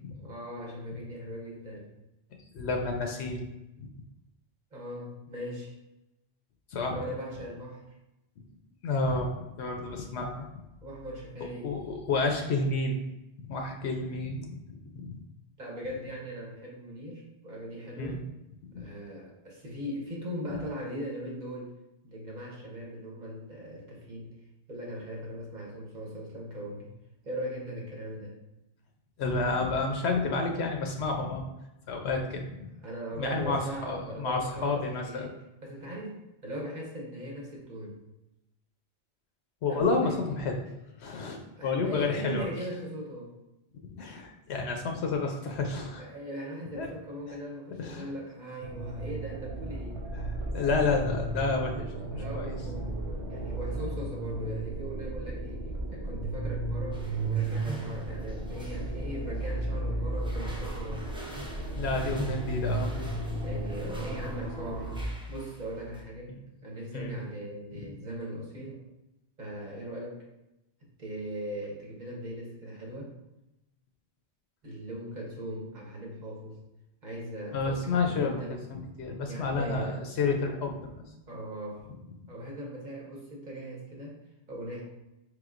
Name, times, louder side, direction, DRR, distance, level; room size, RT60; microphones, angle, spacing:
voice 1, 0.1-1.9 4.7-5.7 6.9-7.8 10.8-11.7 13.8-13.9 15.6-18.2 18.8-21.7 22.0-24.4 24.7-26.9 27.2-28.3 32.8-38.0 39.7-40.2 41.5-43.3 46.0-50.0 52.1-53.0 53.3-61.1 61.9-63.0 63.4-64.9 65.3-66.4 66.6-68.8 69.4-70.2 71.0-73.1 74.6-76.6 77.0-78.6 79.2-80.0 81.3-81.9 82.3-84.2 84.5-84.8, equal, 45° right, -3 dB, 1.1 m, -39 dB
voice 2, 2.5-3.5 3.8-3.9 6.7-7.0 8.8-10.5 11.6-13.0 13.5-14.6 14.9-15.2 18.0-18.2 18.7-18.8 29.2-31.4 31.9-32.7 33.2-33.6 33.9-35.3 39.6-40.6 41.0-42.5 43.9-46.0 46.7-46.9 47.8-48.1 50.5-52.5 61.7-62.9 66.9-67.2 77.5-78.4 78.7-79.9 80.2-81.0, left 3 dB, 80° left, 3 dB, 0.9 m, -30 dB
sound 1, 48.6-65.0, right 2 dB, 90° right, 1.1 m, -34 dB
sound 2, 56.9-66.0, equal, 10° right, 0.3 m, -46 dB
4.8 x 3.3 x 2.5 m, 0.94 s
omnidirectional pair, 1.1 m